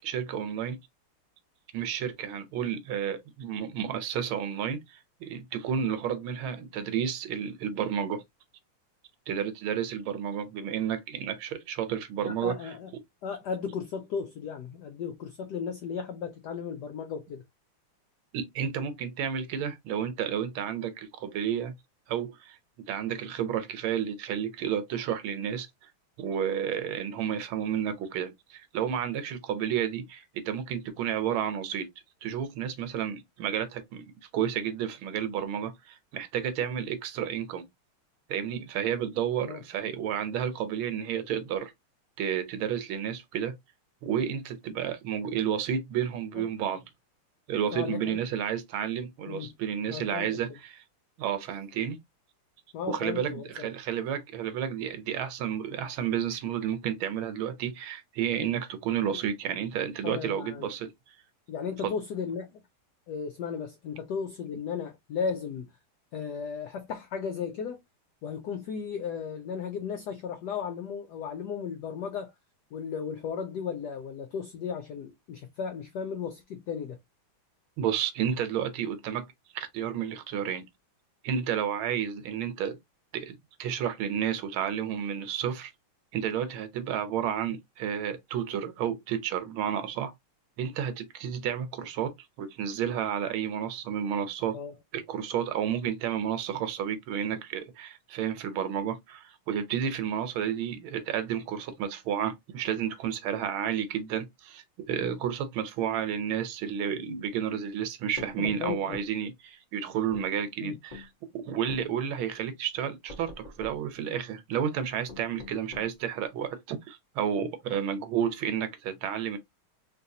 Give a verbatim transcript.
شركة أونلاين، مش شركة، هنقول آه، م- مؤسسة أونلاين تكون الغرض منها تدريس ال- البرمجة. تقدر تدرس البرمجة بما إنك إنك ش- شاطر في أ- البرمجة. أ- أ- ادي كورسات تقصد، يعني ادي كورسات للناس اللي هي حابه تتعلم البرمجه وكده. انت ممكن تعمل كده لو انت لو انت عندك القابلية، او انت عندك الخبرة الكفاية اللي تخليك تقدر تشرح للناس وان هم يفهموا منك وكده. لو ما عندكش القابلية دي، انت ممكن تكون عبارة عن وسيط. تشوف ناس مثلا مجالاتها كويسة جدا في مجال البرمجة، محتاجة تعمل اكسترا انكم، فاهمني؟ فهي بتدور فهي وعندها القابلية إن هي تقدر ت- تدرس للناس وكده، وأنت تبقى موجو- الوسيط بينهم وبين بعض، اه الوسيط ما بين لا. الناس اللي عايزة تتعلم مم. والوسيط بين الناس اه اللي فهمتك عايزة. كده. اه فهمتني. اه وخلي فهمت بالك خلي وصلت. خلي بالك خلي بالك دي دي احسن احسن بيزنس موديل ممكن تعملها دلوقتي، هي انك تكون الوسيط. يعني انت انت دلوقتي لو جيت آه بصيت. يعني انت اتفضل. تقصد ان آه، اسمعني بس، انت تقصد ان انا لازم آه، هفتح حاجه زي كده، وهيكون في آه، ان انا هجيب ناس اشرح لها واعلمهم واعلمهم البرمجه وال- والحوارات دي، ولا ولا تقصد ايه؟ عشان مش فاهم مش فاهم الوسيط التاني ده. بص، انت دلوقتي قدامك اختيار من الاختيارين. انت لو عايز ان انت ت- تشرح للناس وتعلمهم من الصفر، انت دلوقتي هتبقى عبارة عن توتر او تيتشر بمعنى اصح. انت هتبتدي تعمل كورسات وتنزلها على اي منصة من منصات اه الكورسات، او ممكن تعمل منصة خاصة بيك بما انك فاهم في البرمجة، وتبتدي في المنصة دي تقدم كورسات مدفوعة، مش لازم تكون سعرها عالي جدا. آه، كورسات مدفوعة للناس اللي البيجنرز اللي لسه مش انا فاهمين أو فهمت. عايزين يدخلوا المجال الجديد. واللي واللي هيخليك تشتغل شطارتك في الأول وفي الآخر. لو أنت مش عايز تعمل كده، مش عايز تحرق وقت أو آه، مجهود في إنك تتعلم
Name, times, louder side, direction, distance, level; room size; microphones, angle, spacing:
voice 1, 0.0-0.8 1.7-4.8 5.2-8.2 9.3-12.7 18.3-21.7 22.1-22.6 22.9-25.7 26.2-31.9 32.2-37.7 38.3-41.7 42.2-43.6 44.0-46.8 47.5-50.8 51.2-52.0 52.9-60.9 61.8-61.9 77.8-79.2 79.5-80.7 81.2-82.8 83.1-85.7 86.1-90.1 90.6-92.1 92.4-94.6 94.9-111.1 111.3-119.4, right 8 dB, 80° right, 1.5 m, -31 dB
voice 2, 12.3-12.9 13.2-17.4 39.4-39.6 46.3-46.4 47.7-48.2 49.3-49.5 49.9-50.4 52.7-53.7 59.1-59.2 60.0-60.7 61.5-62.5 63.1-65.7 66.1-67.8 68.2-72.3 72.7-77.0 94.5-94.7 108.4-109.0 110.6-110.8, left 6 dB, 80° left, 0.9 m, -35 dB
sound 1, 108.2-109.1 110.1-110.3 110.9-111.1 111.7-111.9 113.1-113.8 115.1-115.9, left 4 dB, 25° left, 1.1 m, -43 dB
4.0 x 2.6 x 2.7 m
omnidirectional pair, 2.3 m